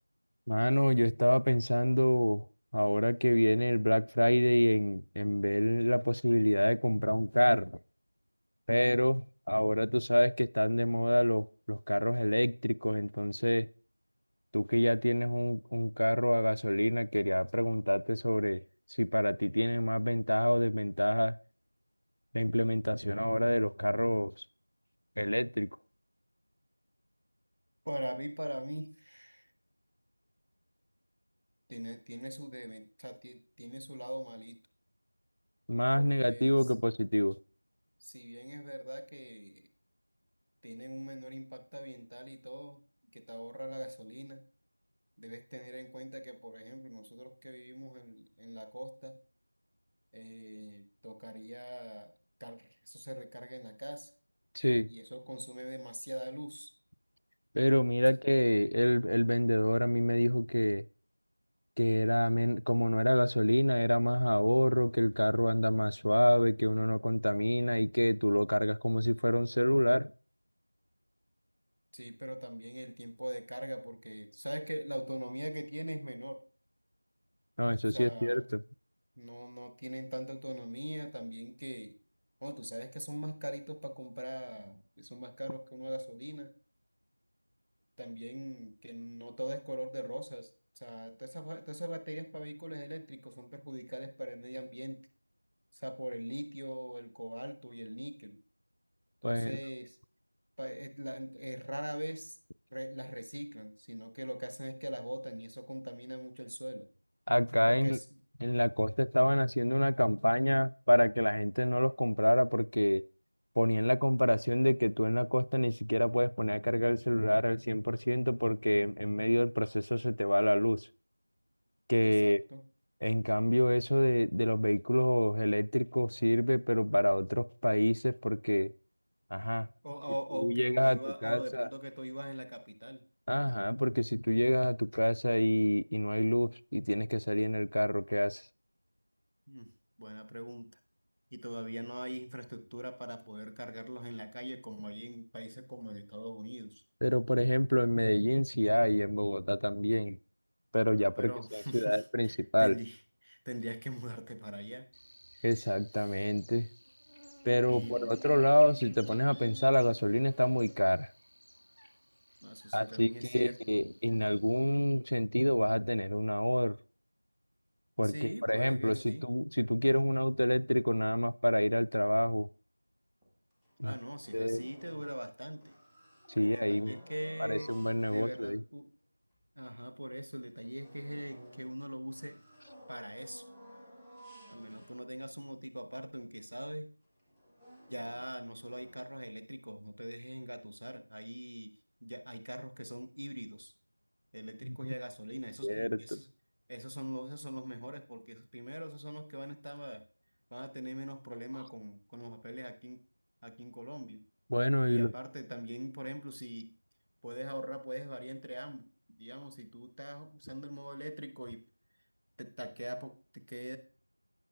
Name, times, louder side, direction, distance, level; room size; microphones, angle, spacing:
voice 1, 0.5-2.5 2.7-7.8 8.7-13.7 14.5-18.6 19.0-21.4 22.3-24.3 25.2-25.7 35.7-37.4 54.5-54.9 57.5-60.8 61.8-70.1 77.6-78.6 99.2-99.6 107.3-108.0 108.4-113.0 113.6-120.9 121.9-122.4 123.0-128.7 129.3-129.7 130.3-131.7 133.3-138.5 147.0-150.2 150.7-152.8 155.4-156.7 157.4-161.1 162.7-166.8 168.0-172.5 173.8-173.9 174.3-174.6 176.4-177.0 177.4-178.6 194.6-194.8 195.6-196.2 204.5-205.1, equal, 70° left, 0.3 m, -28 dB
voice 2, 27.8-29.5 31.7-34.6 36.0-36.7 38.0-39.7 40.6-42.8 43.1-44.5 45.2-49.2 50.1-52.1 52.4-54.1 54.9-56.7 71.9-76.4 77.9-78.4 79.2-82.0 82.4-86.5 88.0-95.1 95.7-98.4 99.2-100.0 100.6-102.4 102.7-106.9 107.6-108.0 122.0-122.7 129.8-133.1 139.5-139.7 140.0-140.8 141.3-146.8 150.9-153.0 153.2-154.9 155.4-155.5 156.0-156.2 157.7-158.1 162.4-163.6 168.0-169.3 173.8-175.8 176.4-177.8 178.1-178.9 179.6-182.4 182.9-183.4 184.5-186.9 187.9-193.7 194.3-196.3 196.7-200.1 200.5-203.0 203.4-204.2 204.9-206.8 207.2-211.7 212.4-213.8, equal, 60° right, 1.0 m, -42 dB
Buzz, 154.9-164.9, equal, 90° right, 1.8 m, -52 dB
sound 1, 173.2-173.3 173.6-175.3 175.5-178.8 179.3-179.4 179.8-179.9 180.4-185.6 186.1-186.2 186.5-186.7 187.2-189.0, equal, ahead, 0.5 m, -55 dB
16.0 x 5.8 x 2.4 m
figure-of-eight pair, 175°, 0 cm